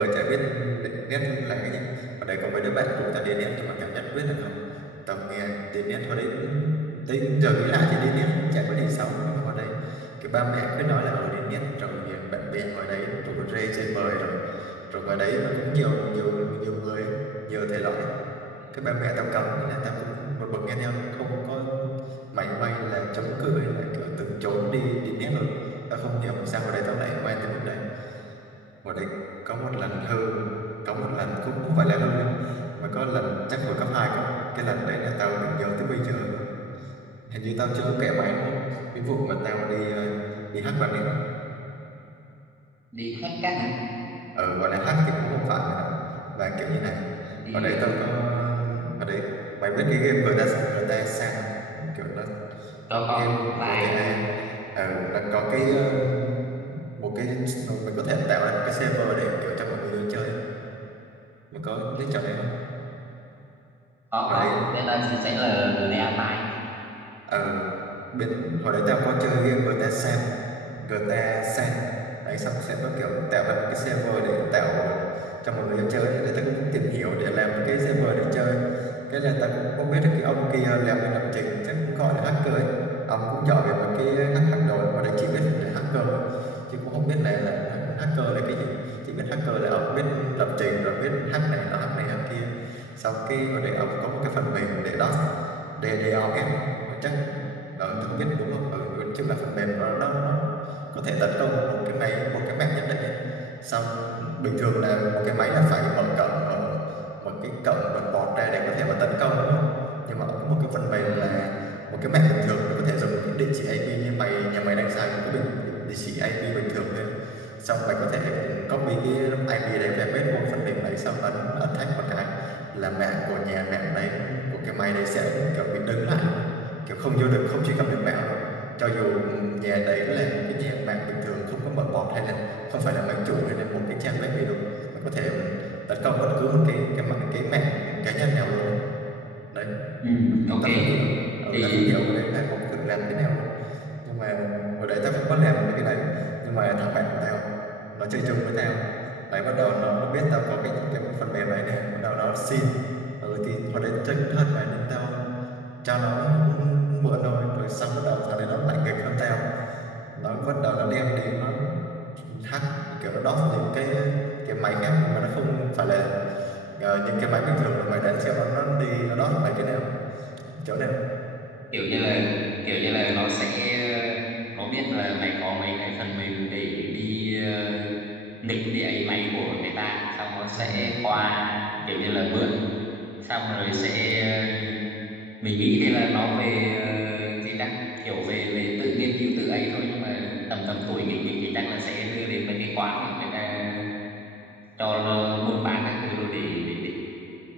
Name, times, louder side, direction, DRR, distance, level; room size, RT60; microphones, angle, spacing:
voice 1, 0.0-4.5 5.1-17.1 17.5-18.1 18.7-22.0 22.3-25.5 25.9-27.8 28.8-29.1 29.5-30.4 30.8-36.4 37.3-38.6 38.9-40.1 40.5-41.2 44.3-45.9 46.3-49.2 49.6-51.5 51.7-52.3 52.6-56.3 56.7-60.4 61.5-62.5 64.3-64.7 67.3-67.8 68.1-70.3 70.8-71.8 72.2-82.7 83.1-95.2 95.7-100.4 100.9-103.1 103.6-106.8 107.2-109.6 110.1-111.5 111.9-126.5 126.9-128.4 128.8-132.4 132.7-134.6 134.9-135.5 135.9-138.7 139.5-139.9 140.5-141.1 141.4-143.8 144.1-146.1 146.4-147.5 147.9-148.8 149.3-152.7 153.2-155.2 155.8-159.4 160.1-161.7 162.3-164.2 164.5-169.8 170.5-171.0 180.5-180.9 196.7-196.8, right 3 dB, 75° right, -1 dB, 4.4 m, -25 dB
voice 2, 42.9-43.7 47.4-47.9 52.9-54.0 55.6-55.8 64.1-66.4 97.9-98.2 111.0-111.3 140.0-140.9 141.5-141.9 171.7-172.4 172.6-174.3 174.5-177.9 178.4-182.6 183.2-184.8 185.4-193.9 194.8-196.9, equal, 10° right, -1 dB, 7.2 m, -26 dB
22.5 x 16.0 x 9.7 m, 2.9 s
cardioid pair, 90°, 20 cm